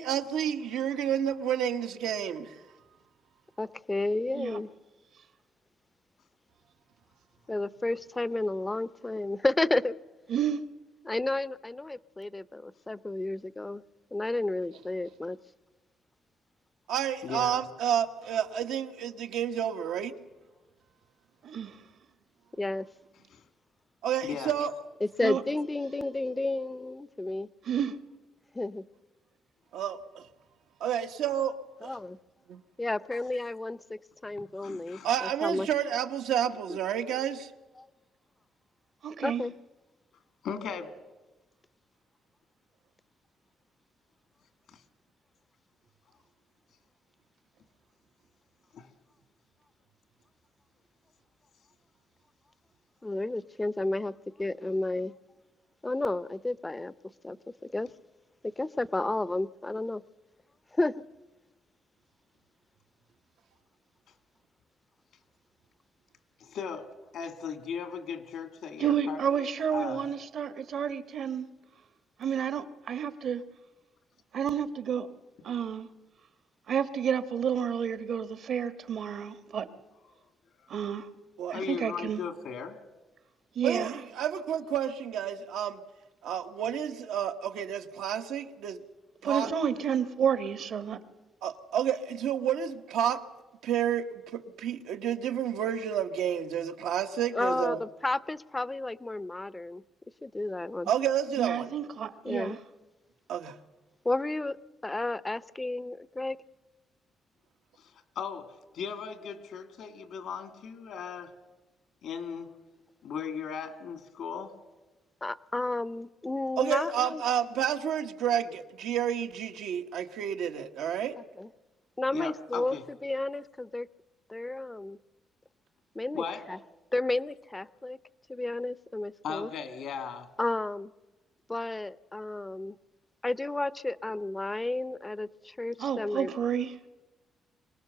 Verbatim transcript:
Adley, you're going to end up winning this game. Okay, yeah. yeah. For the first time in a long time. I know I, I know I played it, but it was several years ago, and I didn't really play it much. All right, yeah. um, uh, uh, I think the game's over, right? Yes. Okay, yeah. so... It said so, ding, ding, ding, ding, ding to me. Oh, okay, so... Oh. Yeah, apparently I won six times only. Uh, I'm going to start apples to apples, all right, guys? Okay. Okay. Okay. Oh, there's a chance I might have to get on my... Oh, no, I did buy apples to apples, I guess. I guess I bought all of them. I don't know. So, Ashley, do you have a good church that you're we, Are we sure uh, we want to start? It's already ten. I mean, I don't, I have to, I don't have to go, uh, I have to get up a little earlier to go to the fair tomorrow, but, uh, well, I think I can. To a fair? Yeah. Wait, I have a quick question, guys. Um, uh, what is, uh, okay, there's plastic, there's pot. But it's only ten forty, so that. Uh, okay, so what is pot? Pair, p there's different versions of games. There's a classic. Oh, uh, a... the pop is probably like more modern. We should do that one. Okay, let's do that yeah, one. I think, yeah. yeah. Okay. What were you uh, asking, Greg? Oh, do you have a good church that you belong to uh, in where you're at in school? Uh, um. Okay. Not... Um. Uh, password's Greg. G R E G G. I created it. All right. Okay. Not yeah, my school, okay. to be honest, because they're they're um mainly ca they're mainly Catholic, to be honest, in my school. Okay, yeah. Um, but um, I do watch it online at a church. Oh, that my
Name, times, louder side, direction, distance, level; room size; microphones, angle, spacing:
voice 1, 0.0-2.5 16.9-20.1 24.0-24.7 29.7-30.2 30.8-32.0 32.5-32.6 35.0-37.5 81.4-81.6 83.6-85.8 86.2-88.8 89.2-89.5 91.4-93.2 93.6-97.8 100.9-101.7 103.3-103.5 116.6-121.2, right 9 dB, 85° right, 1.2 m, -30 dB
voice 2, 3.6-4.7 7.5-10.0 11.0-13.8 14.1-15.4 22.6-22.9 25.0-27.5 28.5-28.8 31.8-32.2 32.8-35.7 36.7-36.8 37.8-37.9 39.2-39.5 53.0-54.1 54.4-55.1 55.8-56.9 57.2-57.4 57.7-57.9 58.6-60.0 60.7-60.9 97.3-99.8 100.2-100.9 102.2-102.6 104.0-104.6 104.8-106.4 115.2-117.2 121.4-121.5 122.0-123.9 124.3-125.0 125.9-126.2 126.5-126.6 126.9-128.0 128.3-129.5 130.4-130.9 131.5-132.8 133.2-136.3, left 2 dB, 15° left, 0.6 m, -32 dB
voice 3, 10.3-10.6 21.4-21.8 25.2-25.4 27.6-28.0 39.0-39.4 68.8-71.5 72.2-73.4 74.3-75.1 75.4-75.9 76.7-79.7 80.7-81.1 81.5-82.2 83.5-84.0 89.2-91.0 101.4-102.6 135.8-136.7, right 8 dB, 65° right, 1.3 m, -30 dB
voice 4, 17.2-17.6 23.3-23.4 24.2-24.5 33.1-33.2 34.6-35.1 40.4-40.9 44.7-44.8 48.7-48.9 66.4-66.9 67.1-70.1 81.5-82.8 107.8-108.5 108.7-111.3 112.0-112.5 113.0-114.5 122.1-122.8 126.1-126.4 129.2-130.3, left 6 dB, 75° left, 2.2 m, -37 dB
24.5 x 18.5 x 6.8 m
cardioid pair, 90°, 0 cm